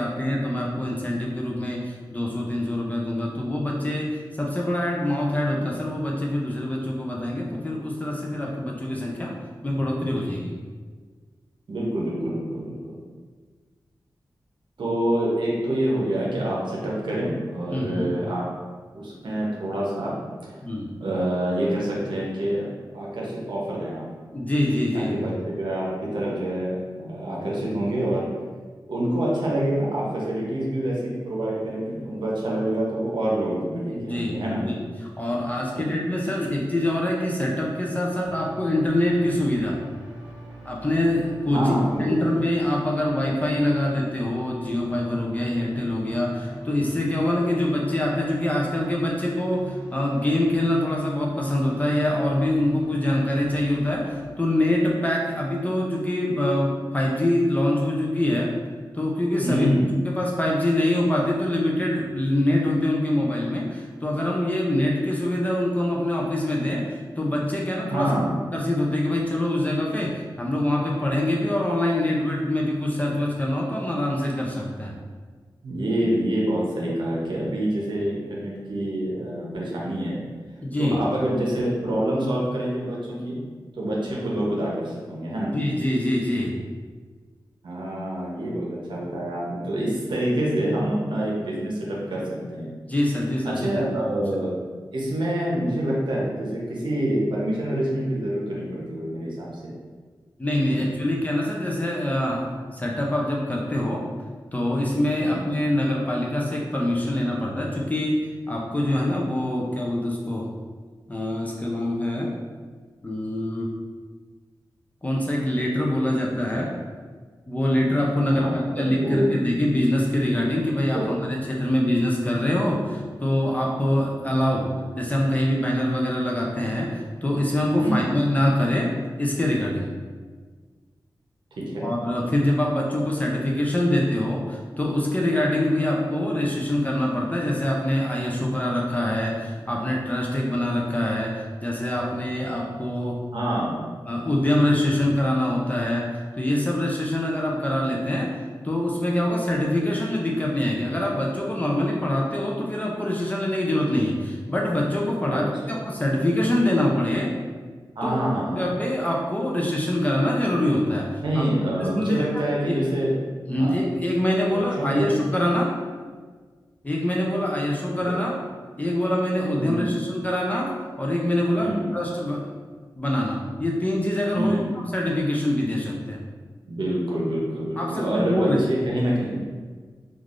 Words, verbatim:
आते हैं तो मैं आपको इंसेंटिव के रूप में दो सौ तीन सौ रुपये दूंगा। तो वो बच्चे सबसे बड़ा ऐड माउथ ऐड होता है सर, वो बच्चे फिर दूसरे बच्चों को बताएंगे, तो फिर उस तरह से फिर आपके बच्चों की संख्या में बढ़ोतरी हो जाएगी। बिल्कुल बिल्कुल बिल्कुल बिल्कुल। तो एक तो ये हो गया कि आप सेटअप करें और आप उसमें थोड़ा सा आ, ये कह सकते हैं कि आकर्षक ऑफर देना, जी जी जी, ताकि बच्चे जो है आपकी तरफ जो है आकर्षित होंगे और उनको अच्छा लगेगा। आप फैसिलिटीज भी वैसी प्रोवाइड करेंगे, उनको अच्छा लगेगा तो वो और लोगों को भी लेके आएंगे, है ना। जी, और आज के डेट में सर एक चीज और है कि सेटअप के साथ साथ आपको इंटरनेट की सुविधा अपने कोचिंग सेंटर में आप अगर वाईफाई लगा देते हो, जियो फाइबर हो गया, एयरटेल हो गया, तो इससे क्या होगा ना कि जो बच्चे आते हैं, क्योंकि आजकल के बच्चे को गेम खेलना थोड़ा सा बहुत पसंद होता है या और भी उनको कुछ जानकारी चाहिए होता है, तो नेट पैक अभी तो चूंकि फाइव जी लॉन्च हो चुकी है, तो क्योंकि सभी के पास फाइव जी नहीं हो पाती तो लिमिटेड नेट होते हैं उनके मोबाइल में, तो अगर हम ये नेट की सुविधा उनको हम अपने ऑफिस में दें तो बच्चे क्या ना थोड़ा सा आकर्षित होते हैं कि भाई चलो उस जगह पे हम लोग वहाँ पे पढ़ेंगे भी और ऑनलाइन नेट वेट में भी कुछ सर्च वर्च करना हो तो हम आराम से कर सकते हैं। ये ये बहुत सही कहा कि अभी जैसे इंटरनेट की अ, परेशानी है, तो जी आप अगर जैसे प्रॉब्लम सॉल्व करेंगे बच्चों की, तो बच्चे खुद ब खुद आकर्षित होंगे, है ना। जी जी जी जी, हाँ, ये बहुत अच्छा बताया आपने। तो इस तरीके से हम अपना एक बिजनेस सेटअप कर सकते हैं। जी सर, जी सर, अच्छा, अ, इसमें मुझे लगता है जैसे किसी परमिशन वरिशमेंट की जरूरत तो नहीं पड़ती होगी मेरे हिसाब से। नहीं नहीं, एक्चुअली क्या ना सर, जैसे सेटअप आप जब करते हो तो इसमें अपने नगर पालिका से एक परमिशन लेना पड़ता है, क्योंकि आपको जो है ना वो क्या बोलते हैं उसको, अ, इसका नाम है हम्म, कौन सा एक लेटर बोला जाता है, वो लेटर आपको नगर हाँ, पालिका लिख वो करके देगी बिजनेस के रिगार्डिंग कि भाई आप तो हमारे क्षेत्र में बिजनेस कर रहे हो तो आप अलाउ, जैसे हम कहीं भी बैनर वगैरह लगाते हैं तो इसमें हमको फाइन हम्म, ना करें इसके रिगार्डिंग। ठीक है। और फिर जब आप बच्चों को सर्टिफिकेशन देते हो तो उसके रिगार्डिंग भी आपको रजिस्ट्रेशन करना पड़ता है, जैसे आपने आईएसओ करा रखा है, आपने ट्रस्ट एक बना रखा है, जैसे आपने आपको हाँ अ, उद्यम रजिस्ट्रेशन कराना होता है, तो ये सब रजिस्ट्रेशन अगर आप करा लेते हैं तो उसमें क्या होगा, सर्टिफिकेशन में दिक्कत नहीं आएगी। अगर आप बच्चों को नॉर्मली पढ़ाते हो तो फिर आपको रजिस्ट्रेशन लेने की जरूरत नहीं है, बट बच्चों को पढ़ा करके आपको सर्टिफिकेशन देना पड़े तो हाँ हाँ हाँ, जगह पे आपको रजिस्ट्रेशन कराना जरूरी होता है। नहीं, अब अ, मुझे मुझे लगता है कि एक जैसे हाँ एक एक मैंने बोला छोटे, आईएसओ कराना, एक मैंने बोला आईएसओ कराना, एक बोला मैंने उद्यम हम्म रजिस्ट्रेशन कराना, और एक मैंने बोला हम्म ट्रस्ट बनाना। ये तीन चीज अगर हो हम्म, तो आप सर्टिफिकेशन भी दे सकते हैं। बिल्कुल बिल्कुल आप बिल्कुल। सबसे और वो बच्चे कहीं ना कहीं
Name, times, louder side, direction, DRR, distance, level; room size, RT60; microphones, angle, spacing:
voice 1, 0.0-9.4 9.6-10.5 17.7-18.1 20.6-20.9 24.3-25.2 33.9-34.8 35.2-39.8 40.7-58.5 58.9-59.7 60.0-68.1 68.5-74.9 80.6-81.0 85.5-86.6 92.9-94.1 100.4-104.1 104.5-108.2 108.5-110.5 111.1-112.3 113.0-113.7 115.0-116.7 117.5-124.7 125.0-128.9 129.2-129.9 131.8-143.2 144.1-148.4 148.6-157.4 158.0-158.2 158.6-161.4 161.8-162.3 162.7-162.8 163.4-165.7 166.8-168.3 168.8-170.7 171.0-172.5 173.0-174.6 174.9-176.2 177.8-178.6, left 1 dB, 20° left, -2 dB, 0.4 m, -24 dB
voice 2, 11.7-13.0 14.8-18.5 18.9-20.1 21.0-22.7 22.9-24.1 24.9-28.3 28.9-34.6 35.7-35.8 36.4-36.6 41.5-42.3 59.4-60.1 67.9-68.3 75.6-80.2 80.8-83.4 83.8-85.6 87.6-92.7 93.4-94.6 94.9-99.5 100.7-100.8 105.2-105.4 118.3-119.3 120.9-121.3 127.8-128.1 131.5-131.9 143.3-143.9 155.3-155.7 158.0-158.7 161.2-163.1 163.6-163.9 164.5-165.2 168.1-168.2 169.6-170.0 171.6-171.9 174.3-174.7 176.6-179.4, right 1 dB, 75° right, -5 dB, 0.7 m, -26 dB
sound 1, 38.2-54.2, right 1 dB, 15° right, 1.3 m, -42 dB
3.2 x 2.4 x 2.4 m, 1.5 s
wide cardioid pair, 80°, 8 cm